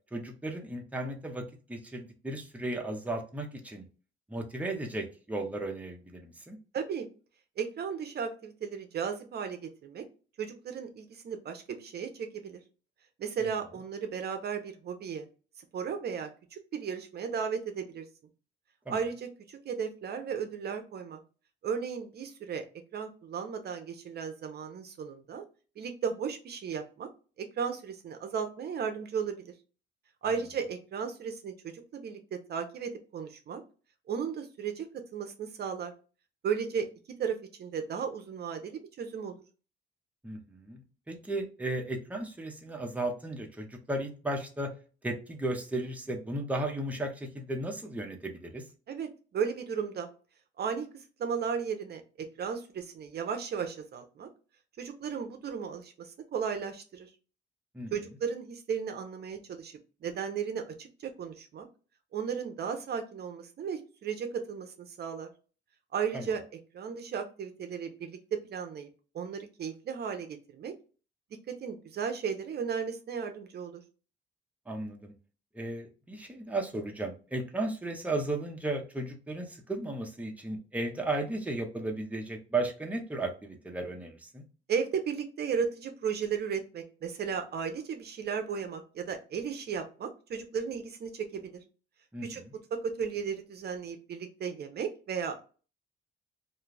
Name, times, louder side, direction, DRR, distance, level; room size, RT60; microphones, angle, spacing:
voice 1, 0.1-1.4 1.7-3.8 4.3-6.6 13.4-13.5 18.9-19.0 30.2-30.3 40.2-44.7 45.0-48.7 57.7-57.9 66.1-66.3 74.7-75.1 75.5-84.4 92.1-92.5, right 2 dB, 5° right, 2 dB, 0.7 m, -35 dB
voice 2, 6.7-7.1 7.6-10.0 10.4-12.6 13.2-15.3 15.7-18.1 18.9-21.2 21.6-22.7 22.9-25.5 25.8-27.1 27.4-29.5 30.2-33.6 34.1-34.9 35.1-35.9 36.4-36.9 37.2-39.4 48.9-50.1 50.6-54.3 54.8-57.1 57.9-59.7 60.0-61.7 62.1-65.3 65.9-66.4 66.7-68.9 69.1-70.7 71.5-73.8 84.7-91.6 92.2-92.4 92.7-95.4, right 6 dB, 55° right, 6 dB, 0.6 m, -35 dB
2.5 x 2.2 x 3.1 m, 0.36 s
cardioid pair, 90°, 20 cm